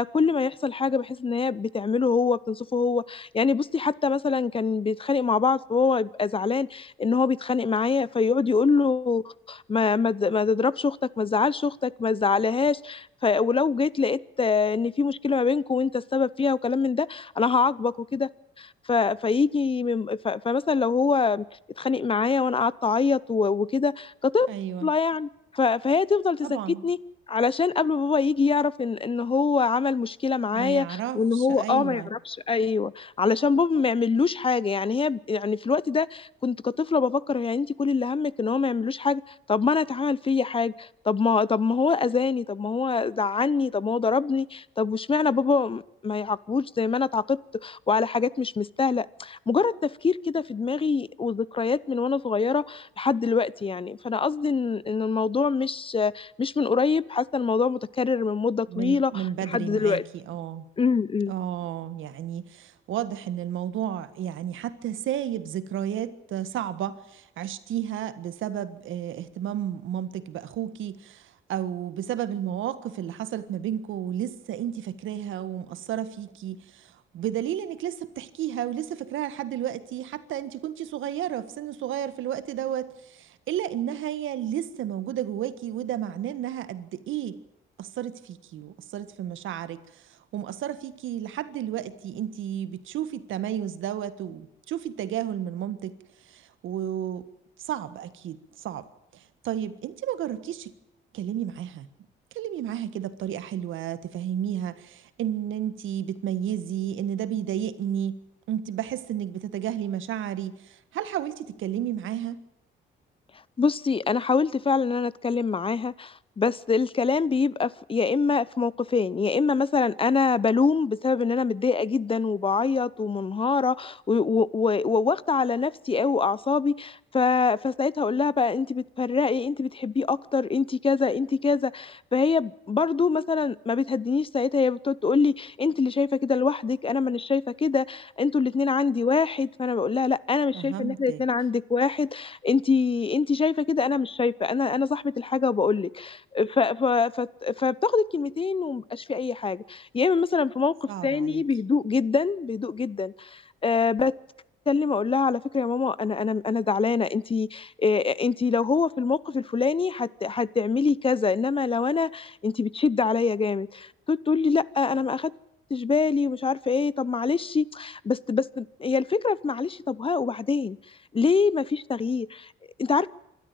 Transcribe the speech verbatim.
كل ما يحصل حاجة باحس إن هي بتعمله هو، بتنصفه هو، يعني بُصّي حتى مثلًا كان بيتخانق مع بعض فهو يبقى زعلان إن هو بيتخانق معايا، فيقعد يقول له ما ما ت ما تضربش أختك، ما تزعّلش أختك، ما تزعّلهاش، ف ولو جيت لقيت إن في مشكلة ما بينكم وأنت السبب فيها وكلام من ده، أنا هاعاقبك وكده. ف فييجي من ف فمثلًا لو هو اتخانق معايا وأنا قعدت أعيّط و وكده أيوه، كطفلة يعني، ف فهي تفضل طبعًا. تسكّتني علشان قبل ما بابا ييجي يعرف إن إن هو عمل مشكلة ما معايا وإن يعرفش، هو آه ما أيوه. يعرفش أيوه، علشان بابا ما يعملّوش حاجة، يعني هي ب يعني في الوقت ده كنت كطفلة بافكّر يعني أنتِ كل اللي هَمِّك إن هو ما يعملّوش حاجة، طب ما أنا اتعمل فيّا حاجة، طب ما طب ما هو أذاني، طب ما هو زعّلني، طب ما هو ضربني، طب واشمعنى بابا ما يعاقبوش زي ما أنا اتعاقبت وعلى حاجات مش مستاهلة، مجرّد تفكير كده في دماغي وذكريات من وأنا صغيرة لحد دلوقتي يعني، فأنا قصدي إن إن الموضوع مش مش من قريب، حاسة الموضوع متكرر من مدة من طويلة من لحد بدري معاكِ دلوقتي. آه. إمم، إمم. آه، يعني واضح إن الموضوع يعني حتى سايب ذكريات صعبة عشتيها بسبب آآ اهتمام مامتِك بأخوكِ أو بسبب المواقف اللي حصلت ما بينكم ولسه أنتِ فاكراها ومأثّرة فيكِ، بدليل إنِّك لسه بتحكيها ولسه فاكراها لحد دلوقتي، حتى أنتِ كنتِ صغيّرة في سِن صغيّر في الوقت دوّة، إلا إنها هي لسه موجودة جواكِ وده معناه إنها قد إيه أثّرت فيكِ وأثّرت في مشاعرِك ومأثّرة فيكِ لحد دلوقتي، أنتِ بتشوفي التميُّز دوّة وبتشوفي التجاهل من مامتِك وصعب أكيد، صعب. طيب أنتِ ما جرّبتيش تتكلّمي معاها، اتكلّمي معاها كده بطريقة حلوة تفهّميها إن أنتِ بتميّزي، إن ده بيضايقني، أنتِ باحس إنِّك بتتجاهلي مشاعري، هل حاولتِ تتكلّمي معاها؟ بُصّي، أنا حاولت فعلًا إن أنا أتكلّم معاها، بس الكلام بيبقى ف يا إمّا في موقفين، يا إمّا مثلًا أنا بالوم بسبب إن أنا متضايقة جدًا وباعيّط ومنهارة و و و وواخدة على نَفْسي أوي وأعصابي، ف فساعتها أقول لها بقى أنتِ بتفرّقي، أنتِ بتحبّيه أكتر، أنتِ كذا، أنتِ كذا، فهي برضه مثلًا ما بتهدّينيش ساعتها، هي بتقعد تقول لي: "أنتِ اللي شايفة كده لوحدِك، أنا مانيش شايفة كده، أنتم الاتنين عندي واحد." فأنا باقول لها: "لأ، أنا مش شايفة إن إحنا الاتنين فهمتِك. عندِك واحد." أنتِ أنتِ شايفة كده، أنا مش شايفة، أنا أنا صاحبة الحاجة وباقول لِك. ف ف فت فبتاخد الكلمتين وما بيبقاش في أي حاجة، يا إمّا مثلًا في موقف صعب تاني عليكِ. بهدوء جدًا، بهدوء جدًا آآ باتكلم أقول لها: "على فكرة يا ماما أنا أنا أنا زعلانة، أنتِ آآ أنتِ لو هو في الموقف الفلاني هت هتعملي كذا، إنّما لو أنا أنتِ بتشدّي عليّا جامد." تقعد تقول لي: "لأ، أنا ما أخدتش بالي." ومش عارفة إيه، "طب معلش." بس بس هي الفكرة في معلش طب ها وبعدين؟ ليه ما فيش تغيير؟ أنتِ عارفة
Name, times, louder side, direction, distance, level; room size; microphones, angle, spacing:
voice 1, 0.0-18.3 18.6-21.5 21.8-24.5 24.8-26.5 26.8-27.0 27.3-60.0 60.8-61.3 113.6-154.1 154.7-165.3 165.7-170.8 171.1-172.5 172.8-173.1, left 5 dB, 25° left, 0.7 m, -24 dB
voice 2, 24.5-24.9 26.4-26.8 30.5-32.1 58.7-60.6 61.3-87.4 87.8-90.0 90.3-96.0 96.3-97.2 97.6-98.9 99.1-100.7 101.1-101.9 102.3-108.2 108.5-112.4 140.5-141.2 150.9-151.4, right 11 dB, 80° right, 1.6 m, -32 dB
27.0 x 12.5 x 9.1 m
cardioid pair, 90°, 20 cm